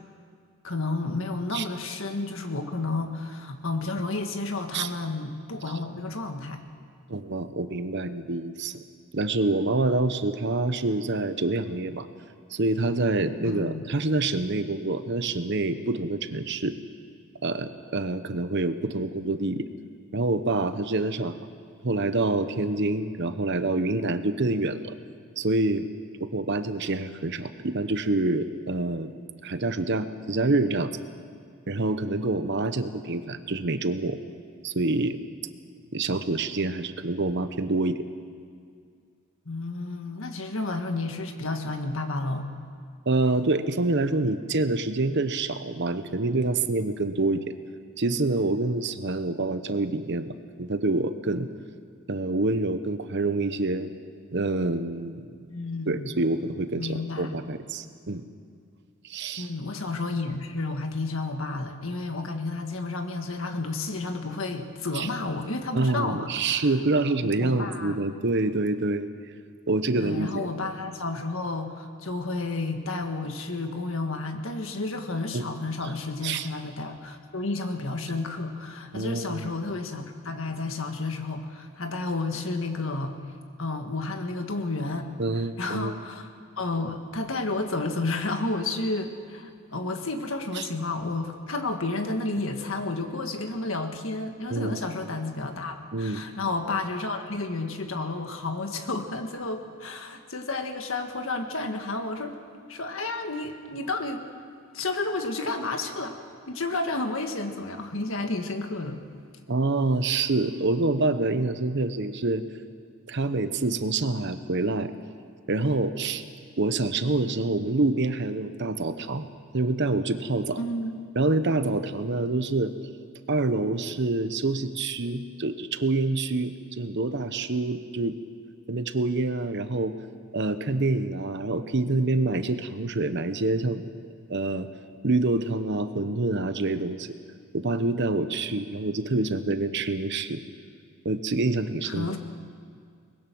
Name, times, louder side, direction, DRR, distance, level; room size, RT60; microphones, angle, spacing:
voice 1, 0.6-6.6 13.4-13.9 39.5-42.5 55.5-56.1 56.8-57.4 59.4-66.7 67.2-68.0 70.0-83.2 83.6-85.1 85.6-86.3 86.6-102.4 102.7-104.2 104.7-106.2 106.5-109.0 120.6-121.0 141.8-142.2, left 2 dB, 65° left, 5 dB, 1.7 m, -31 dB
voice 2, 7.1-8.8 9.1-12.1 12.5-16.8 17.4-19.7 20.1-21.4 21.8-24.9 25.4-25.9 26.2-29.1 29.4-31.0 31.7-34.2 34.6-35.2 35.9-38.0 43.1-47.4 48.0-50.3 50.6-51.5 52.1-53.9 54.3-55.3 55.9-58.2 59.0-59.5 64.9-65.1 65.7-69.1 69.7-70.4 75.3-75.5 76.2-76.5 78.9-79.5 85.2-86.0 90.6-90.7 94.5-94.8 95.9-96.3 109.5-112.4 113.1-114.9 115.5-116.2 116.6-119.3 119.5-120.6 121.1-122.7 123.3-128.2 128.7-129.9 130.3-133.8 134.3-134.7 135.0-137.1 137.5-140.4 141.0-142.2, right 2 dB, 55° right, 11 dB, 0.9 m, -26 dB
23.0 x 20.5 x 6.2 m, 2.2 s
head